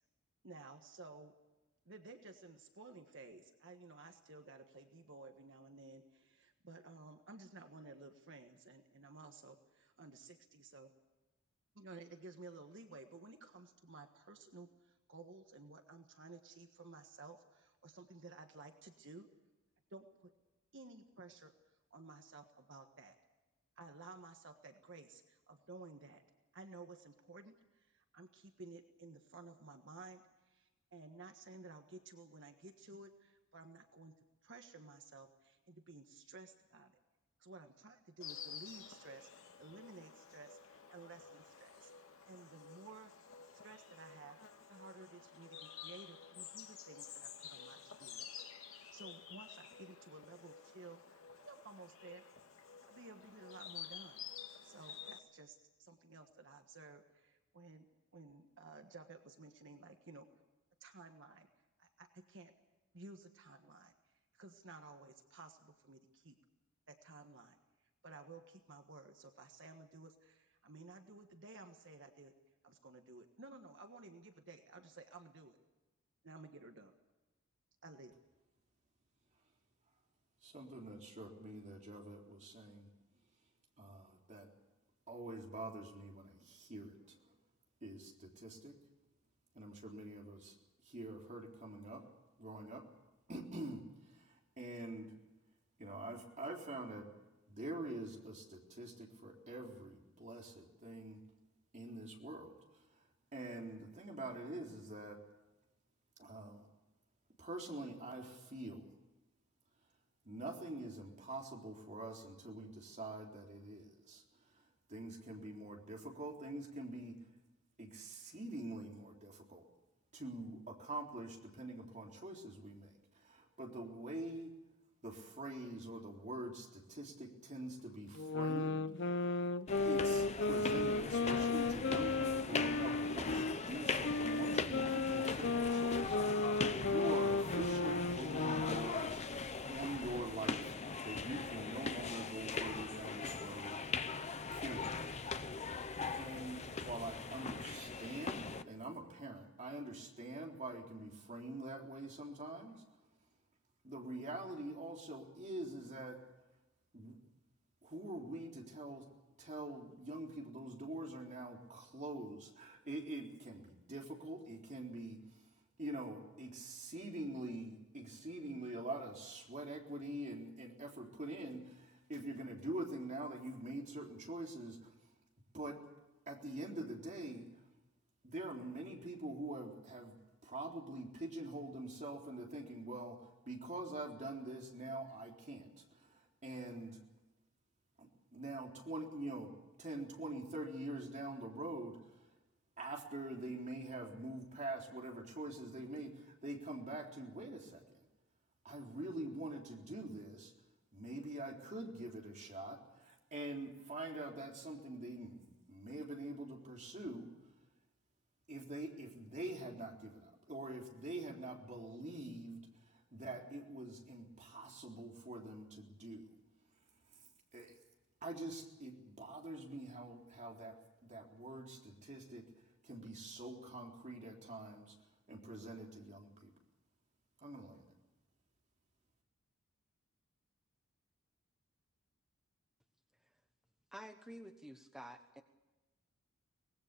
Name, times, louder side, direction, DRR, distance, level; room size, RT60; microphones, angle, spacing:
voice 1, 0.4-1.3 1.8-10.9 11.7-19.3 19.9-20.3 20.7-21.5 21.9-23.2 23.8-26.2 26.5-34.1 34.4-36.9 37.4-41.9 42.2-43.1 43.5-44.4 44.7-52.3 52.9-54.2 54.6-57.8 58.1-60.3 60.8-61.5 61.8-62.5 62.9-63.9 64.3-66.4 66.9-67.6 68.0-72.3 72.6-75.6 76.2-76.9 77.8-78.1, right 3 dB, 65° right, 6 dB, 1.5 m, -55 dB
Insect, 38.2-55.2, left 8 dB, 80° left, 2.2 m, -52 dB
voice 2, 80.4-82.9 83.8-84.5 85.1-87.2 87.8-88.7 89.5-90.5 90.9-92.0 92.4-92.8 93.3-93.8 94.1-95.1 95.8-97.1 97.5-101.2 101.7-102.6 103.3-105.2 106.2-106.7 107.4-108.9 110.2-114.2 114.9-117.2 117.8-119.6 120.1-124.5 125.0-129.2 129.8-136.2 136.8-139.2 139.7-140.8 141.0-144.1 144.5-144.9 146.2-152.8 153.8-156.2 156.9-157.2 157.8-159.1 159.4-165.2 165.8-174.9 175.5-175.8 176.3-177.5 178.2-180.2 180.4-183.2 183.5-187.0 188.0-189.5 189.8-192.0 192.8-197.8 198.6-200.5 200.9-207.3 208.5-216.3 217.5-217.7 218.2-220.7 221.1-222.4 222.8-224.9 225.3-226.5 227.4-227.9, right 1 dB, 35° right, 1 dB, 3.9 m, -45 dB
sound 1, 128.1-133.5 134.0-138.9, left 3 dB, 60° left, 0.8 m, -35 dB
sound 2, 129.7-148.6, left 4 dB, 35° left, 0.9 m, -40 dB
voice 3, 233.9-235.4, equal, ahead, 5 dB, 1.2 m, -51 dB
24.5 x 19.5 x 6.9 m, 1.1 s
head